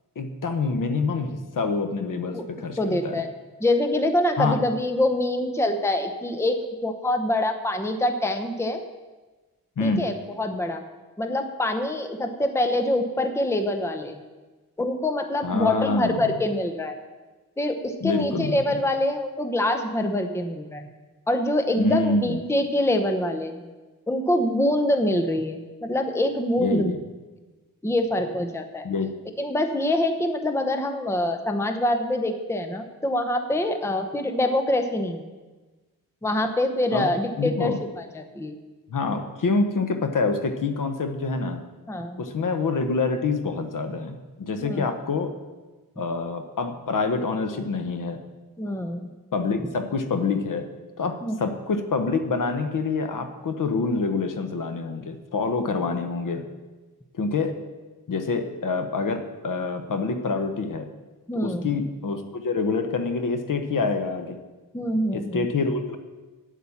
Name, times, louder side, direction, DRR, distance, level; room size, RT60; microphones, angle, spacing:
voice 1, 0.2-3.2 4.4-4.6 9.8-10.1 15.4-16.3 18.0-18.6 21.8-22.4 26.6-27.0 28.8-29.1 36.9-37.1 37.4-37.8 38.9-41.6 42.2-45.3 46.0-48.2 49.3-50.7 51.0-56.4 57.1-57.6 58.1-60.9 61.4-64.4 65.1-66.0, left 4 dB, 55° left, 7 dB, 1.0 m, -26 dB
voice 2, 2.8-3.3 3.6-8.8 9.8-10.8 11.2-14.2 14.8-17.0 17.6-20.9 21.3-23.7 24.1-26.9 27.8-28.9 29.4-35.2 36.2-38.5 41.9-42.2 44.6-44.9 48.6-49.1 49.6-49.7 51.2-51.4 61.3-61.7 64.7-65.5, left 1 dB, 5° left, 6 dB, 0.8 m, -25 dB
9.3 x 8.3 x 7.2 m, 1.2 s
wide cardioid pair, 145°, 37 cm